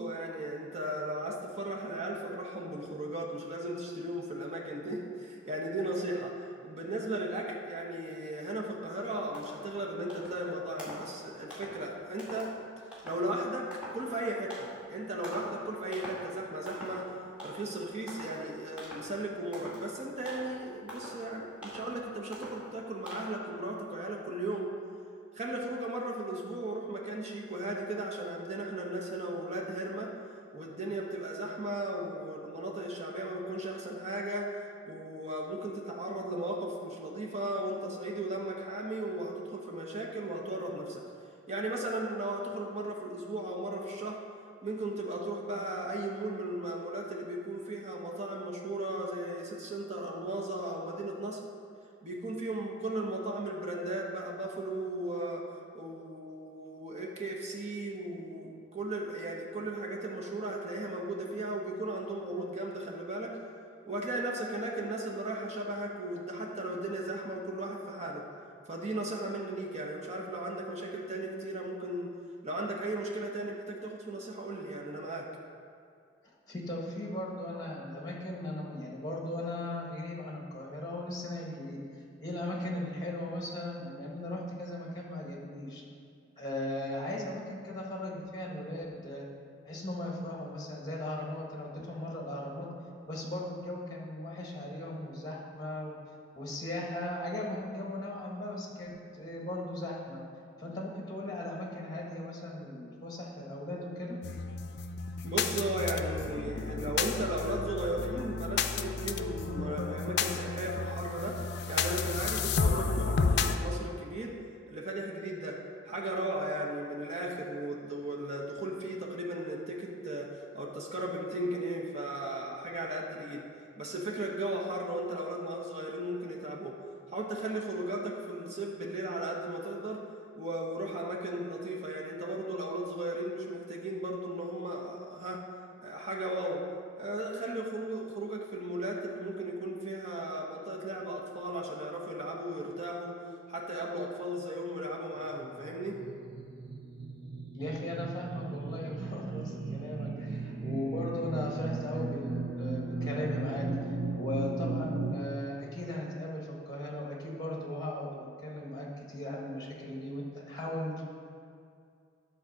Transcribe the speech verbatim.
يعني انت لو عايز تفرح العيال فرحهم بالخروجات، مش لازم تشتريهم في الاماكن دي. يعني دي نصيحه. بالنسبه للاكل يعني هنا في القاهره مش هتغلب ان انت تلاقي مطاعم، بس الفكره انت لو لوحدك كل في اي حته، انت لو لوحدك كل في اي حته، زحمه زحمه، رخيص رخيص، يعني مسلك امورك. بس انت يعني بص، يعني مش هقول لك انت مش هتخرج تاكل مع اهلك ومراتك وعيالك كل يوم، خلي خروجه مره في الاسبوع وروح مكان شيك وهادي كده، عشان عندنا احنا الناس هنا ولاد هرمه والدنيا بتبقى زحمه والمناطق الشعبيه ما بتكونش احسن حاجه، وممكن تتعرض لمواقف مش لطيفه وانت صعيدي ودمك حامي، وهتدخل في مشاكل وهتورط نفسك. يعني مثلا لو هتخرج مره في الاسبوع او مره في الشهر، ممكن تبقى تروح بقى اي مول من المولات اللي بيكون فيها مطاعم مشهوره زي سيتي سنتر الماظة او مدينه نصر، بيكون فيهم كل المطاعم البراندات بقى، بافلو و كي اف سي وكل يعني كل الحاجات المشهوره هتلاقيها موجوده فيها، وبيكون عندهم عروض جامده خلي بالك، وهتلاقي نفسك هناك الناس اللي رايحه شبهك، وانت حتى لو الدنيا زحمه وكل واحد في حاله. فدي نصيحه مني ليك. يعني مش عارف لو عندك مشاكل تاني كتيره، ممكن لو عندك اي مشكله تاني محتاج تاخد في نصيحه قول لي، يعني انا معاك. في ترفيه برضو، انا الاماكن انا يعني برضو انا غريب عن القاهره ولسه ناقل جديد. ايه الاماكن الحلوه مثلا؟ لان انا رحت كذا مكان ما عجبنيش. آه عايز اماكن كده اخرج فيها الولاد، آه، بحيث انهم يفرحوا، مثلا زي الاهرامات. انا وديتهم مره الاهرامات، بس برضو الجو كان وحش عليهم وزحمه و- والسياحه عجبهم الجو نوعا ما، بس كانت آه، برضو زحمه. فانت ممكن تقولي على اماكن هاديه مثلا للفسح للاولاد وكده. بص يعني لو انت الاولاد صغيرين بلاش تجيبهم اماكن سياحيه في الحر ده. يعني انا كان عاجبني في مصر الكبير اللي فاتح جديد ده، حاجه روعه يعني من الاخر، والدخول فيه تقريبا التيكت او التذكره ب ميتين جنيه، فحاجه على قد الايد. بس الفكره الجو حر وانت الاولاد معاك صغيرين ممكن يتعبوا. حاول تخلي خروجاتك في الصيف بالليل على قد ما تقدر، وروح اماكن لطيفه. يعني انت برضه الاولاد صغيرين مش محتاجين برضه ان هم ها حاجه واو. آه، خلي خروج- خروجك في المولات اللي ممكن يكون فيها منطقه لعب اطفال عشان يعرفوا يلعبوا ويرتاحوا، حتى يقابلوا اطفال زيهم ويلعبوا معاهم. فاهمني؟ يا اخي انا فاهمك والله وواثق كلامك، وبرضه انا فرحت قوي بال- بكلامي معاك. وطبعا آه، اكيد هنتقابل في القاهرة، واكيد برضه هقعد واتكلم معاك كتير عن المشاكل دي، ونحاول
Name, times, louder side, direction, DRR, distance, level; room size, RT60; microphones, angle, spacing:
voice 1, 0.0-6.3 6.6-12.5 12.8-13.6 13.9-17.0 17.4-24.7 25.3-30.1 30.5-34.5 34.8-41.0 41.5-44.2 44.6-51.4 52.0-55.4 55.7-63.3 63.9-68.2 68.7-72.1 72.4-75.2 105.2-111.3 111.7-114.3 114.7-115.5 115.8-120.3 120.5-123.4 123.8-126.7 127.1-130.0 130.4-135.4 135.8-136.6 137.0-143.1 143.5-146.0, right 1 dB, 35° right, -1 dB, 1.2 m, -36 dB
sound 1, 8.9-9.0 9.3-9.7 10.1-10.4 10.8-11.1 11.5-11.8 12.2-12.5 12.9-13.3 13.7-14.0 14.5-14.8 15.2-15.6 15.9-16.3 16.7-17.1 17.4-17.7 18.1-18.4 18.8-19.1 19.5-19.9 20.3-20.6 20.9-21.2 21.6-21.9 22.3-22.7 23.1-23.2, equal, 5° right, 2.1 m, -44 dB
voice 2, 76.5-81.8 82.2-85.8 86.4-89.3 89.6-92.7 93.1-96.0 96.4-100.2 100.6-104.2 147.5-153.7 154.2-161.0, left 1 dB, 20° left, -2 dB, 1.4 m, -38 dB
sound 2, 104.2-113.6, left 5 dB, 60° left, 0.4 m, -32 dB
sound 3, 145.4-155.1, right 3 dB, 60° right, 0.8 m, -36 dB
10.0 x 4.2 x 6.5 m, 2.4 s
head